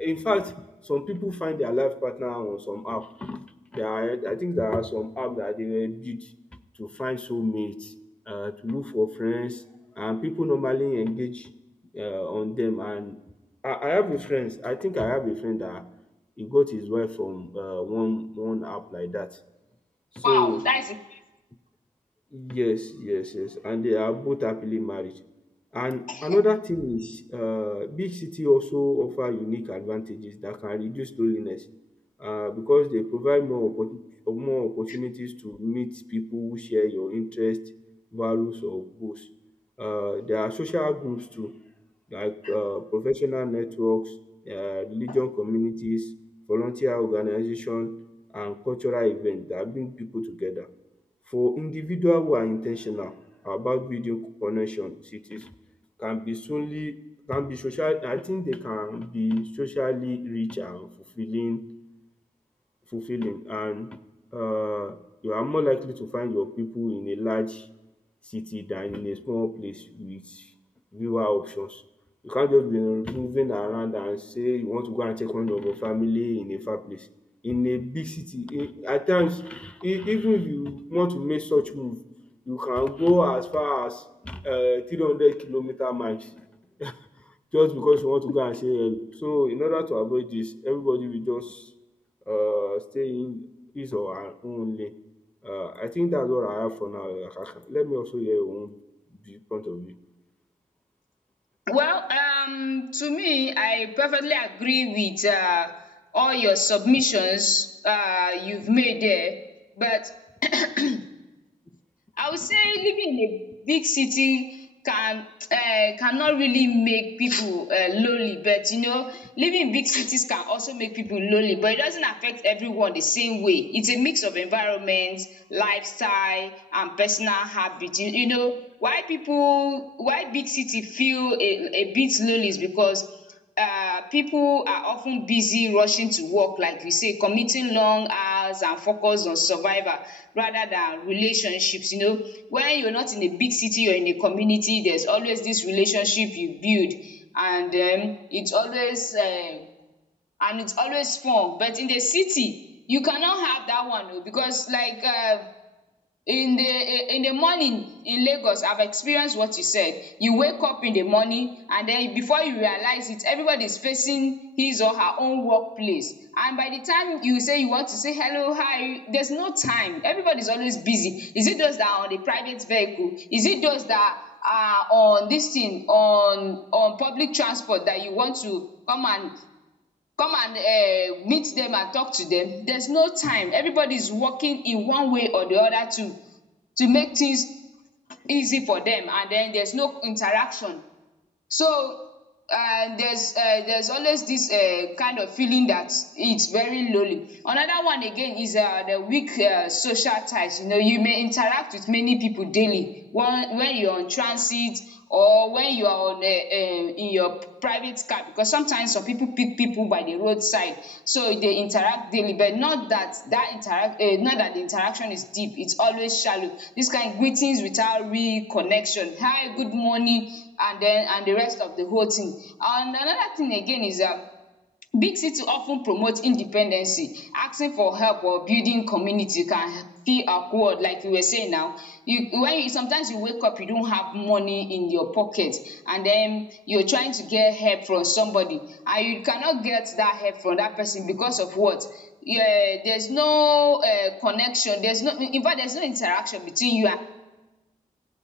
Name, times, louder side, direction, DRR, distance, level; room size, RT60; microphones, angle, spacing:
voice 1, 0.0-3.4 3.7-6.3 6.8-7.9 8.3-9.6 10.0-11.5 11.9-13.2 13.6-15.9 16.4-19.4 20.1-20.7 22.3-25.2 25.7-31.6 32.2-37.7 38.1-39.3 39.8-41.5 42.1-44.2 44.5-46.1 46.5-48.0 48.3-50.7 51.3-53.1 53.4-55.5 56.0-57.0 57.3-60.9 61.2-61.7 62.9-64.0 64.3-65.0 65.2-67.7 68.3-70.5 70.9-71.8 72.2-77.1 77.4-82.0 82.5-86.3 86.8-86.9 87.5-91.7 92.3-93.5 93.7-94.9 95.4-98.7 99.3-99.9 108.6-108.7, left 2 dB, 10° left, 8 dB, 0.4 m, -27 dB
voice 2, 20.2-21.2 26.1-26.3 42.4-42.5 45.1-45.2 101.7-105.7 106.1-109.3 109.8-110.0 110.4-111.0 112.2-115.2 115.5-128.5 128.8-133.0 133.6-149.7 150.4-152.5 152.9-155.5 156.3-164.3 164.6-174.2 174.4-178.6 178.9-179.3 180.2-186.1 186.8-187.5 188.2-190.8 191.5-191.9 192.5-202.9 203.1-207.3 207.6-224.2 224.9-238.6 238.9-246.9, left 3 dB, 75° left, 6 dB, 0.7 m, -23 dB
16.0 x 8.1 x 5.6 m, 1.1 s
wide cardioid pair, 85°, 14 cm